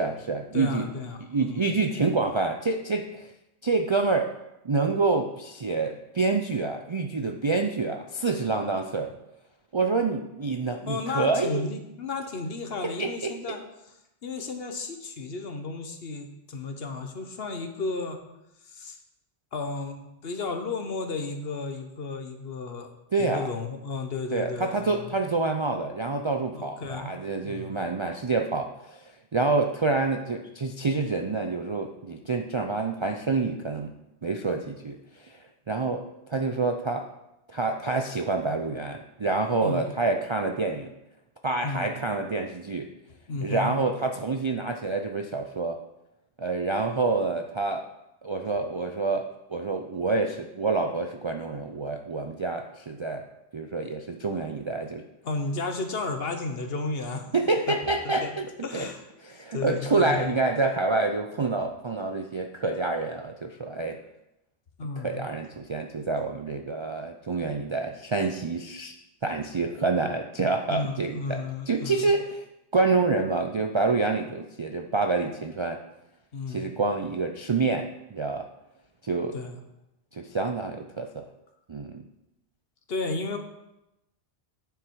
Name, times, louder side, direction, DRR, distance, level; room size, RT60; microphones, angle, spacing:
voice 1, 0.0-0.9 1.3-3.3 3.6-4.4 4.6-9.1 9.7-11.7 12.8-13.3 23.1-23.5 24.3-29.0 29.3-33.9 34.2-35.4 35.7-37.1 37.5-40.9 41.4-42.9 43.4-45.8 46.4-47.9 48.2-53.2 53.5-55.0 57.3-58.9 59.2-64.0 65.0-68.9 69.2-72.4 72.7-75.8 76.5-78.5 79.0-79.4 80.1-81.3 81.7-82.0, right 3 dB, 40° right, 5 dB, 0.4 m, -27 dB
voice 2, 0.5-1.7 10.9-13.6 14.2-18.2 18.6-19.0 19.5-22.9 23.2-25.1 26.5-27.1 27.4-27.8 39.6-39.9 41.6-41.9 43.3-43.8 55.2-57.3 58.0-58.3 58.6-59.1 59.5-60.4 64.8-65.3 70.7-72.1 76.3-76.7 79.3-79.6 82.9-83.4, left 3 dB, 60° left, 6 dB, 1.2 m, -33 dB
9.2 x 7.5 x 4.6 m, 0.90 s
omnidirectional pair, 1.1 m